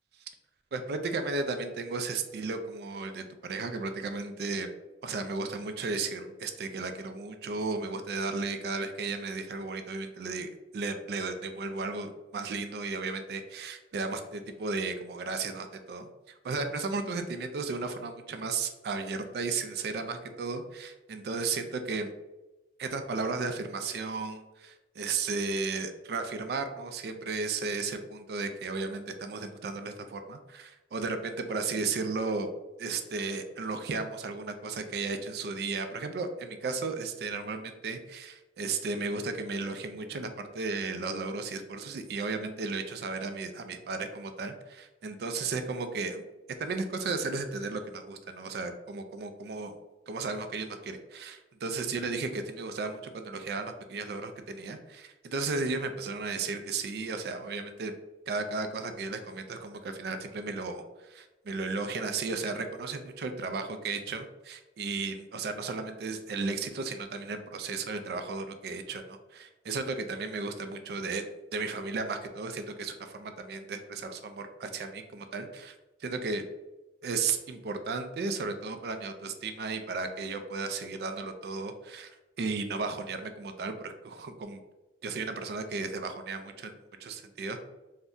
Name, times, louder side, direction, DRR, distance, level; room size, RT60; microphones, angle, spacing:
voice 1, 0.7-4.7 5.0-16.1 16.4-22.1 22.8-32.5 32.8-46.2 46.6-49.7 50.1-57.9 58.3-71.2 71.5-75.7 76.0-76.4 77.0-84.6 85.0-87.6, right 4 dB, 60° right, 7 dB, 0.3 m, -34 dB
2.6 x 2.1 x 3.5 m, 1.0 s
head